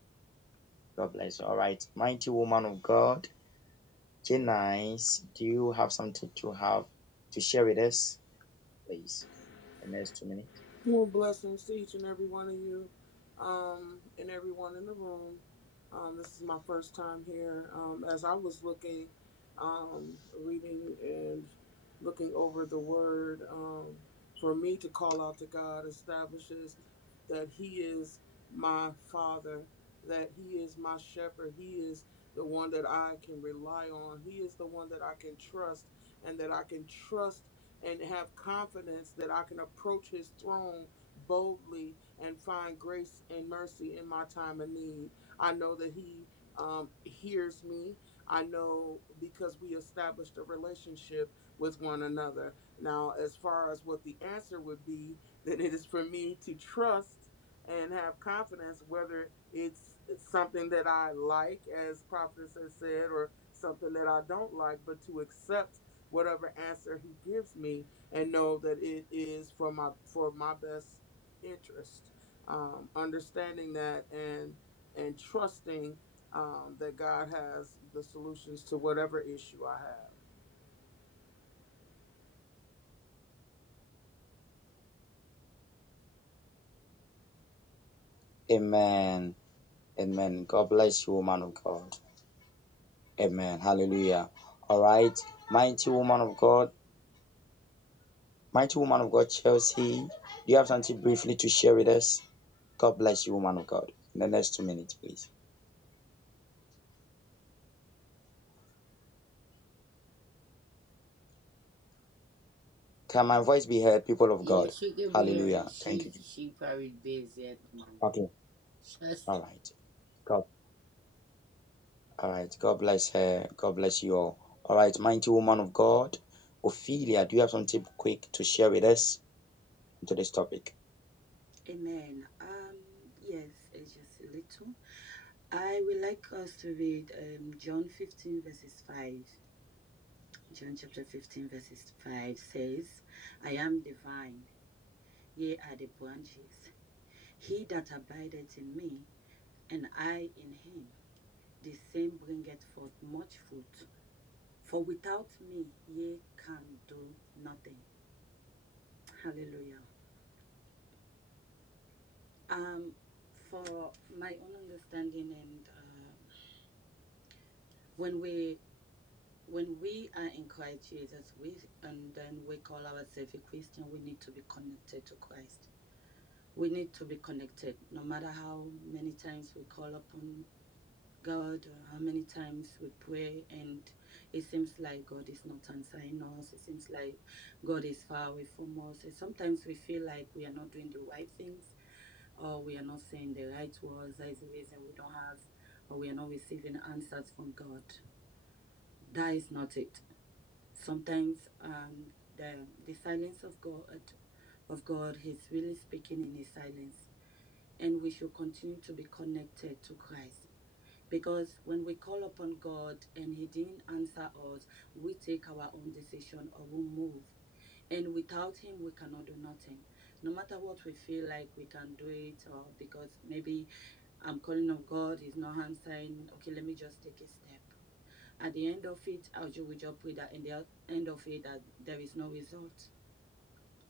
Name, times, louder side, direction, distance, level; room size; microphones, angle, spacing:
voice 1, 1.0-3.2 4.2-6.9 7.3-8.1 8.9-9.2 9.8-10.5 88.5-89.3 90.0-91.9 93.2-96.7 98.5-102.3 102.8-103.9 104.1-105.3 113.1-114.7 115.1-116.0 118.0-118.3 119.3-119.5 120.3-120.4 122.2-124.3 124.6-126.1 126.6-129.2 130.1-130.6, left 2 dB, 20° left, 0.3 m, -28 dB
voice 2, 9.2-10.2 10.5-12.9 13.4-15.4 15.9-19.1 19.6-21.5 22.0-24.0 24.4-26.7 27.3-28.1 28.5-29.7 30.0-32.0 32.4-35.8 36.2-37.4 37.8-40.9 41.2-45.1 45.4-46.3 46.5-48.0 48.3-51.3 51.6-52.5 52.8-55.2 55.4-57.0 57.6-59.7 60.1-63.3 63.6-65.7 66.1-67.9 68.1-70.8 71.4-72.0 72.5-74.6 74.9-76.0 76.3-80.1, left 3 dB, 85° left, 0.5 m, -37 dB
voice 3, 114.4-118.0 118.8-119.3, right 3 dB, 85° right, 0.7 m, -38 dB
voice 4, 131.6-139.4 140.5-144.5 145.1-146.7 147.1-149.4 149.7-150.9 151.6-153.9 154.7-157.8 159.1-159.9 162.5-162.9 163.4-166.7 168.0-168.6 169.5-173.3 173.5-175.5 176.6-180.5 181.2-198.0 199.1-199.9 200.8-202.1 202.4-204.0 204.4-206.9 207.3-207.4 207.8-210.3 210.8-217.2 217.6-227.6 228.1-232.9, right 2 dB, 55° right, 0.8 m, -42 dB
2.4 x 2.1 x 3.6 m
head